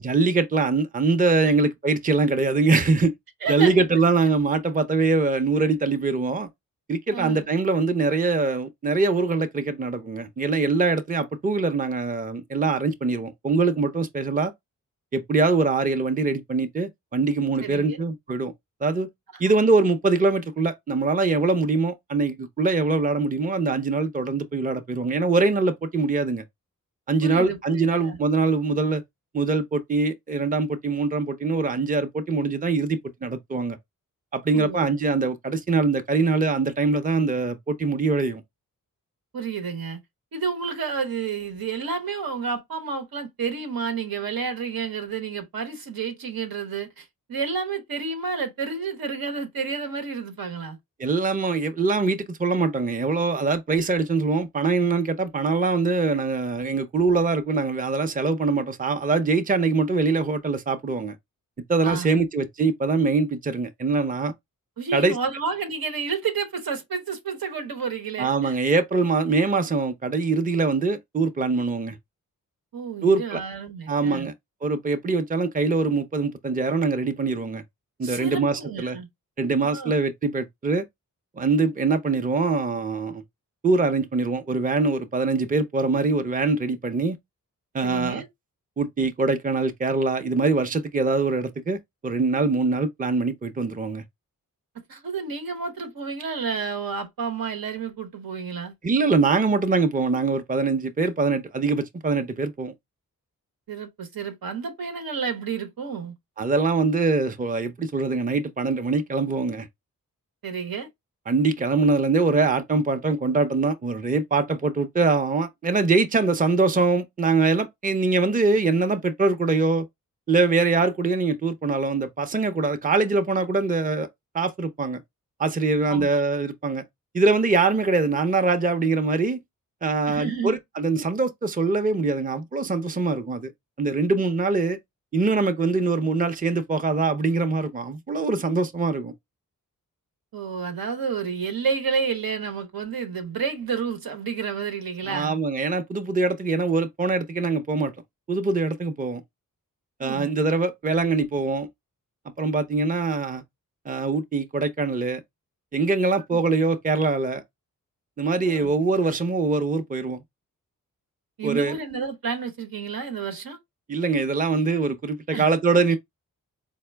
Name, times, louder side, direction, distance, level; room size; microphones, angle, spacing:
voice 1, 0.0-3.1 3.5-6.5 6.9-14.5 15.1-18.5 18.8-19.1 19.4-26.4 27.1-29.0 29.3-33.8 34.3-38.4 51.0-61.2 61.7-64.3 64.9-65.1 68.2-72.0 73.0-73.4 73.9-74.3 74.6-77.6 78.0-79.0 79.4-80.8 81.4-83.2 83.6-87.2 87.7-88.2 88.8-94.0 98.8-102.7 106.4-109.7 111.3-119.9 120.3-124.1 124.3-125.0 125.4-126.8 127.1-129.4 129.8-133.5 133.8-134.8 135.1-139.1 145.1-147.9 148.3-149.2 150.0-151.7 152.4-153.4 153.9-155.2 155.7-157.4 158.2-160.2 161.4-161.8 163.9-166.0, right 3 dB, 25° right, 0.6 m, -23 dB
voice 2, 3.4-3.8 7.1-7.4 17.6-18.0 19.5-19.6 27.2-27.6 27.9-28.2 34.5-34.9 39.3-40.0 40.3-50.8 61.8-62.3 64.8-68.6 72.7-74.3 78.0-79.1 79.6-79.9 87.8-88.3 94.9-98.7 103.7-106.1 110.4-110.9 125.9-126.1 130.1-130.6 140.3-145.4 150.0-150.3 156.1-156.4 158.4-158.7 161.4-163.6 165.3-165.5, right 5 dB, 80° right, 1.0 m, -30 dB
4.3 x 2.1 x 3.3 m
cardioid pair, 55°, 35 cm